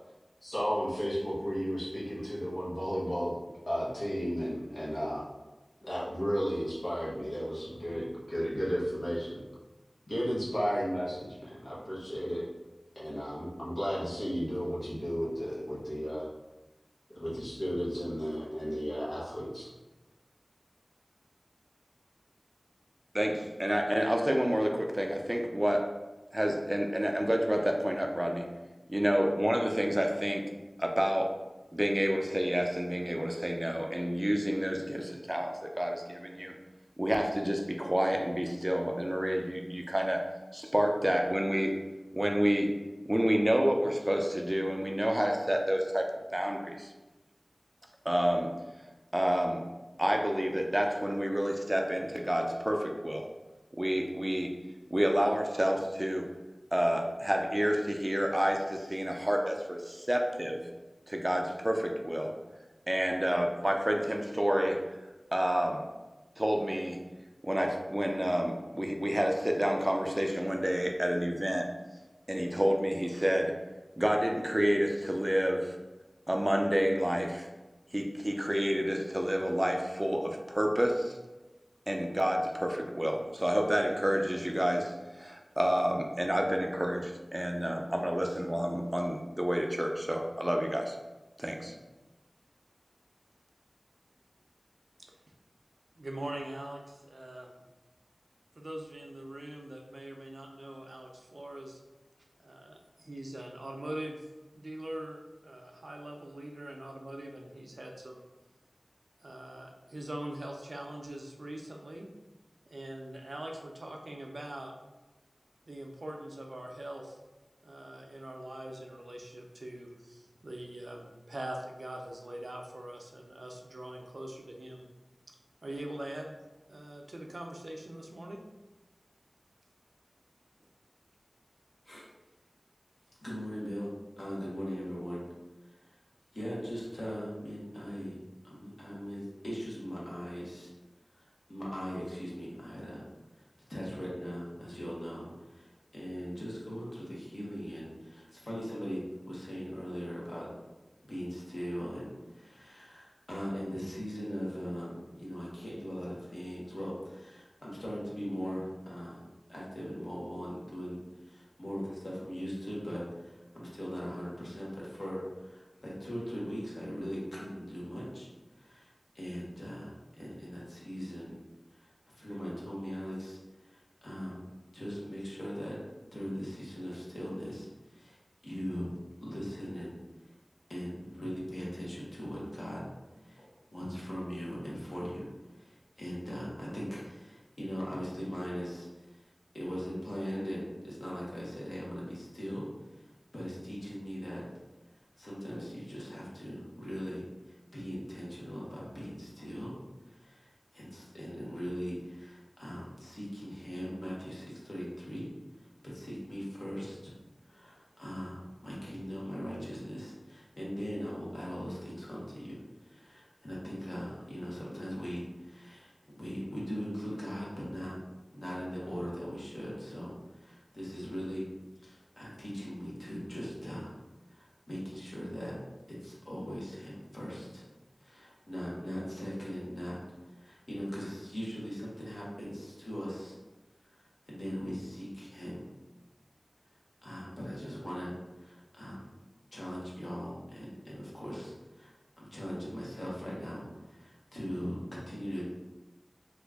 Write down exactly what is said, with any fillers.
saw on Facebook where you were speaking to the one volleyball uh, team, and, and uh, that really inspired me. That was some good, good, good information. Good, inspiring message, man. I appreciate it, and um, I'm glad to see you doing what you do with the with the uh, with the students and the and the uh, athletes. Thank you, and I and I'll say one more other quick thing. I think what has and and I'm glad you brought that point up, Rodney. You know, one of the things I think about being able to say yes and being able to say no, and using those gifts and talents that God has given you, we have to just be quiet and be still. And Maria, you, you kind of sparked that when we when we when we know what we're supposed to do and we know how to set those types of boundaries. Um, um, I believe that that's when we really step into God's perfect will. We we we allow ourselves to uh, have ears to hear, eyes to see, and a heart that's receptive to God's perfect will. And uh, my friend Tim Story um, told me when I when um, we we had a sit down conversation one day at an event, and he told me, he said, God didn't create us to live a mundane life. He he created us to live a life full of purpose and God's perfect will. So I hope that encourages you guys, um, and I've been encouraged, and uh, I'm going to listen while I'm on the way to church. So I love you guys. Thanks. Good morning, Alex. Uh, for those of you in the room that may or may not know Alex Flores, uh, he's an automotive dealer, uh, high-level leader in automotive, and he's had some uh, his own health challenges recently. And Alex, we're talking about the importance of our health uh, in our lives in relationship to the uh, path that God has laid out for us and us drawing closer to Him. Are you able to add uh, to the conversation this morning? Good morning, Bill. Uh, good morning, everyone. Yeah, just uh, I, I'm, I'm with issues with my eyes. My eye, excuse me. I had a test right now, as you all know, and just going through the healing. And it's funny, somebody was saying earlier about being still, and uh, in the season of, uh, you know, I can't do a lot of things. Well, I'm starting to be more uh, active and mobile and doing more of the stuff I'm used to, but I'm still not one hundred percent. But for like two or three weeks, I really couldn't do much. And uh, in, in that season, a friend of mine told me, Alex, um, just make sure that during the season of stillness, you listen and, and really pay attention to what God wants from you and for you. And uh, I think, you know, obviously mine is, it wasn't planned, and it's not like I said, hey, I'm going to be still, but it's teaching me that sometimes you just have to really be intentional about being still and, and really um, seeking Him, Matthew six thirty-three, but seek me first, uh, my kingdom, my righteousness, and then I will add all those things unto you. And I think, uh, you know, sometimes we, we we do include God, but not not in the order that we should. So this is really uh, teaching me to just uh, making sure that it's always Him first, not not second, not, you know, because usually something happens to us, and then we seek Him. Uh, but I just want to um, challenge y'all, and, and of course, I'm challenging myself right now to continue to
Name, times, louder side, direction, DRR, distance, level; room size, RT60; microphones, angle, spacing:
voice 1, 0.4-3.3 3.7-5.2 5.8-9.4 10.1-12.5 12.9-16.3 17.1-19.7, equal, 90° left, -7 dB, 1.0 m, -33 dB
voice 2, 23.1-25.9 26.3-28.5 28.9-30.5 30.8-31.4 31.7-36.5 37.0-40.3 40.5-41.8 42.1-42.7 43.1-46.9 48.1-48.5 49.1-49.6 50.0-53.3 53.8-54.5 54.9-56.3 56.7-60.6 61.1-62.3 62.9-64.8 65.3-65.8 66.4-67.0 67.4-71.7 72.3-73.6 74.0-75.7 76.3-77.5 77.9-81.2 81.9-91.0 91.4-91.7, equal, 20° right, 2 dB, 0.4 m, -29 dB
voice 3, 96.0-97.6 98.6-101.8 102.4-104.3 104.5-108.2 109.2-112.1 112.7-114.7 115.7-117.2 117.6-124.9 125.3-125.4 125.6-126.4 126.7-128.4, right 1 dB, 85° right, 2 dB, 0.4 m, -42 dB
voice 4, 133.2-133.9 134.2-135.3 135.6-136.0 136.3-138.2 138.4-140.7 141.1-143.0 143.3-150.5 151.0-159.2 159.5-168.3 168.6-171.4 171.7-174.4 174.7-175.8 176.1-178.2 178.4-180.3 180.7-182.8 183.2-185.3 185.5-189.2 189.5-192.7 192.9-193.1 193.3-194.4 195.2-199.7 200.0-205.3 205.6-207.1 207.4-217.9 218.3-221.5 221.8-223.9 224.3-225.5 226.0-227.6 228.0-230.0 230.3-233.3 233.9-235.7 237.0-239.0 239.5-245.5, equal, 65° left, -6 dB, 1.1 m, -40 dB
2.9 x 2.5 x 3.5 m, 1.1 s
wide cardioid pair, 50°, 0 cm